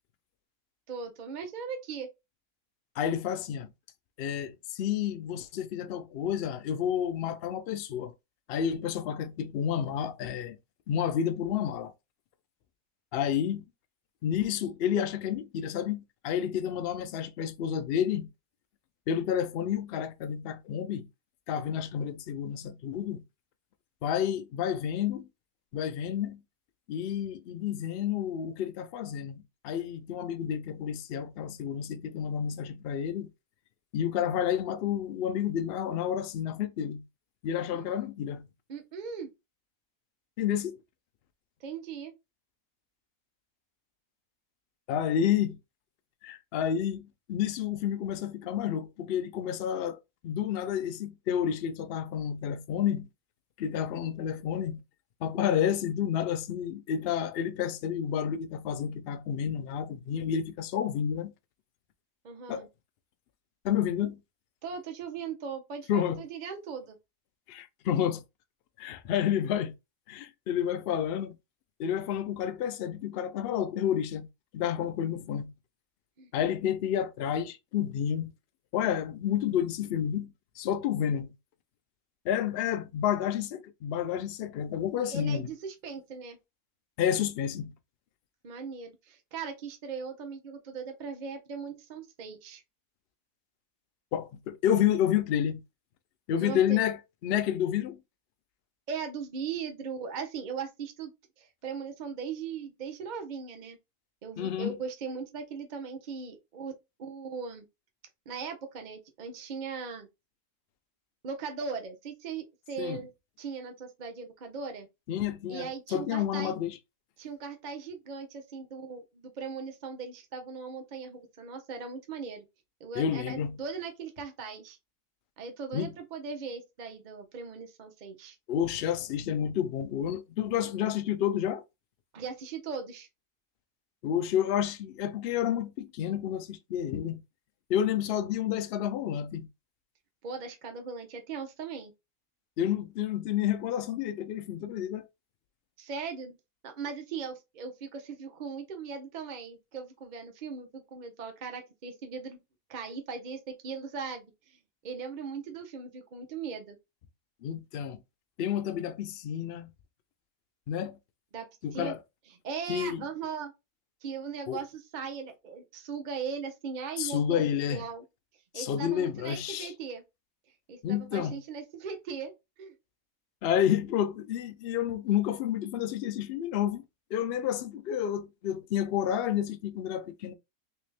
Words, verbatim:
Tô, tô imaginando aqui. Aí ele fala assim, ó, é, se você fizer tal coisa, eu vou matar uma pessoa. Aí o pessoal fala que é tipo uma, ma- é, uma vida por uma mala. Aí, nisso, ele acha que é mentira, sabe? Aí ele tenta mandar uma mensagem para a esposa dele pelo telefone e o cara que tá dentro da Kombi, tá vendo as câmeras de segurança, tudo, vai, vai vendo, vai vendo, né? E, e dizendo o que ele tá fazendo. Aí tem um amigo dele que é policial, que tá na segurança, e tenta mandar uma mensagem para ele, e o cara vai lá e mata o, o amigo dele na, na hora assim, na frente dele. E ele achava que era mentira. Hum, hum, Entendeu? entendi. Aí, aí, nisso o filme começa a ficar mais louco, porque ele começa, do nada, esse terrorista que ele só tava falando no telefone, que ele tava falando no telefone, aparece, do nada assim, ele, tá, ele percebe o barulho que ele tá fazendo, que tá comendo lá, tudinho, e ele fica só ouvindo, né? Tá, Aham. tá me ouvindo, né? Tô, tô te ouvindo, tô. Pode falar que eu tô Pronto, entendendo tudo. pronto. Aí ele vai, ele vai falando, ele vai falando com o cara e percebe que o cara tava lá, o terrorista, que tava falando com ele no fone. Aí ele tenta ir atrás, tudinho. Olha, muito doido esse filme, viu? Só tu vendo. É, é bagagem, sec... bagagem secreta, alguma coisa assim, Ele é mano. de suspense, né? É suspense. Maneiro. Cara, que estreou também que eu tô doida pra ver é Premonição seis. Eu vi, eu vi o trailer. Eu vi o Viu trailer, até? né? Né aquele do vidro? É, do vidro. Assim, eu assisto Premonição desde, desde novinha, né? Eu vi, eu Uhum. gostei muito daquele também que o, o, na época, né? Antes tinha locadora. Não sei se Sim. você tinha na tua cidade locadora. Tinha, E tinha. aí tinha Só um tinha uma na cartaz, matriz. tinha um cartaz gigante, assim, do, do Premonição deles que estavam numa montanha russa. Nossa, era muito maneiro. Eu Eu era lembro. doida naquele cartaz. Aí eu tô doida Me... pra poder ver esse daí do Premonição seis. Oxe, assista, é muito bom, pô. Eu não- Tu, tu já assistiu todo já? Já assisti todos. Oxe, eu acho que é porque eu era muito pequeno quando eu assistia ele. Eu lembro só de um da escada rolante. Pô, da escada rolante é tenso também. Eu não, eu não tenho nem recordação direito daquele filme, tu acredita? Sério? Não, mas assim, eu, eu fico assim, fico com muito medo também. Porque eu fico vendo o filme, eu fico com medo. Falo, caraca, se esse vidro cair, fazer isso, aquilo, sabe? Eu lembro muito do filme, fico com muito medo. Então, tem uma também da piscina, né? Da Que o piscina. cara É, que aham. Que o pô, negócio sai, ele, ele suga ele assim. Ai, suga horror ele, é visual. Esse só de dava muito na lembrar. Shhh. S B T. Esse dava Então, bastante na S B T. aí pronto. E, e eu nu- nunca fui muito fã de assistir esses filmes, não, viu? Eu lembro assim porque eu, eu tinha coragem de assistir quando era pequeno.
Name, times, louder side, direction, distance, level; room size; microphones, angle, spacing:
voice 1, 0.9-2.1 37.7-37.9 38.7-39.3 41.6-42.1 62.2-62.7 64.6-67.0 76.2-76.3 85.0-86.4 88.4-92.6 96.3-96.8 98.9-101.1 101.4-103.8 104.2-106.7 107.0-107.6 108.3-110.1 111.2-113.1 113.4-114.9 115.5-116.5 117.2-122.4 122.8-124.8 125.4-128.4 132.1-133.1 140.2-141.9 145.8-146.4 146.6-152.4 152.7-156.8 161.3-162.0 162.4-163.5 164.0-168.0 168.5-170.0 170.7-172.3 172.6-172.7, right 5 dB, 45° right, 0.6 m, -39 dB
voice 2, 3.0-3.7 4.2-8.1 8.5-10.6 10.9-11.9 13.1-13.6 14.2-18.3 19.1-21.1 21.5-23.2 24.0-25.3 25.7-26.4 26.9-33.3 33.9-37.0 37.4-38.5 40.4-40.8 44.9-45.6 46.2-53.1 53.6-54.8 55.2-61.3 62.5-62.7 63.6-64.2 65.9-66.2 67.5-68.2 68.8-69.7 70.1-71.4 71.8-74.3 74.5-75.5 76.3-78.3 78.7-81.3 82.2-85.5 87.0-87.7 94.1-95.6 96.3-98.0 104.4-104.7 112.8-113.0 115.1-116.8 122.9-123.5 125.7-125.9 128.5-131.6 134.0-137.2 137.7-139.5 142.6-145.1 157.4-158.0 158.4-159.7 160.7-161.0 161.6-162.0 162.7-163.0 164.5-164.6 167.0-167.8 168.5-169.7 170.8-171.4 173.4-176.8 177.1-180.3, left 9 dB, 75° left, 0.5 m, -30 dB
3.3 x 3.1 x 3.3 m
omnidirectional pair, 1.6 m